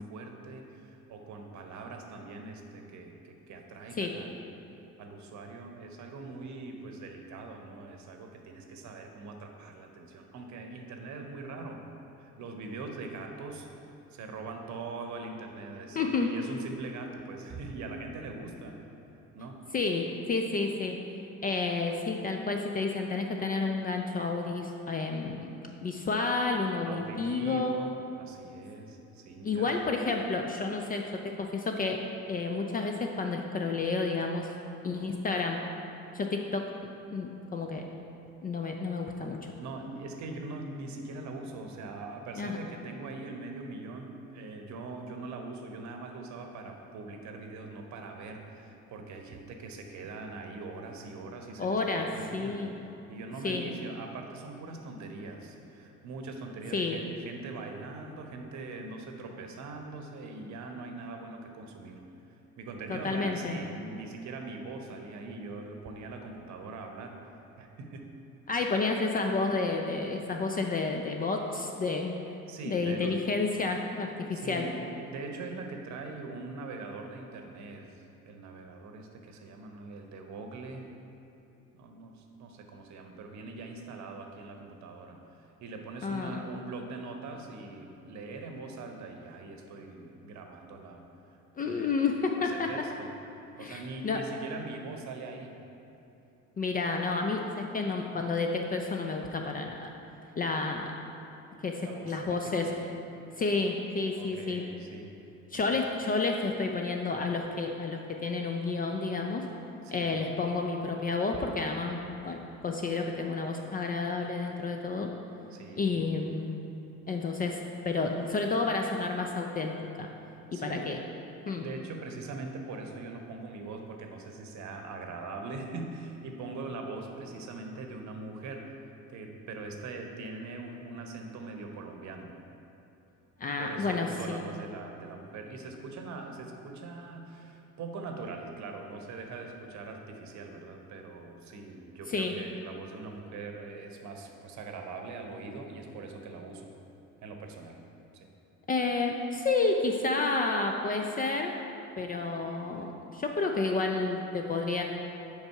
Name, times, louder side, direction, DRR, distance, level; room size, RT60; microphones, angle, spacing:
voice 1, 0.0-4.5 5.0-11.8 12.2-13.7 14.1-18.8 19.3-19.6 26.9-29.7 39.6-52.6 53.1-62.0 62.6-67.2 67.6-68.1 72.5-73.1 74.3-77.9 78.2-80.9 81.7-91.1 91.6-91.9 92.4-93.1 93.6-95.5 101.8-102.7 104.2-105.1 105.5-105.6 109.8-110.1 115.5-116.0 120.5-121.0 121.6-128.7 129.1-132.3 133.6-146.6 147.2-147.8 148.1-148.3, right 3 dB, 45° right, 4 dB, 0.9 m, -42 dB
voice 2, 16.0-16.3 19.7-21.0 21.4-27.8 29.4-32.0 32.3-34.5 34.8-35.6 36.1-36.6 37.1-37.8 38.4-39.4 42.4-42.6 51.6-52.7 53.4-53.7 56.7-57.0 62.9-63.6 68.5-72.1 72.7-74.7 86.0-86.4 91.6-92.7 93.6-94.2 96.6-99.9 100.4-100.9 101.6-102.7 103.4-104.6 105.5-109.4 109.9-112.4 112.6-115.1 115.8-116.5 117.1-120.1 120.5-121.0 121.5-121.6 133.4-134.4 142.1-142.3 148.7-151.5 152.0-154.8, left 3 dB, 20° left, 3 dB, 0.5 m, -30 dB
7.9 x 5.3 x 4.5 m, 2.9 s
figure-of-eight pair, 55°, 41 cm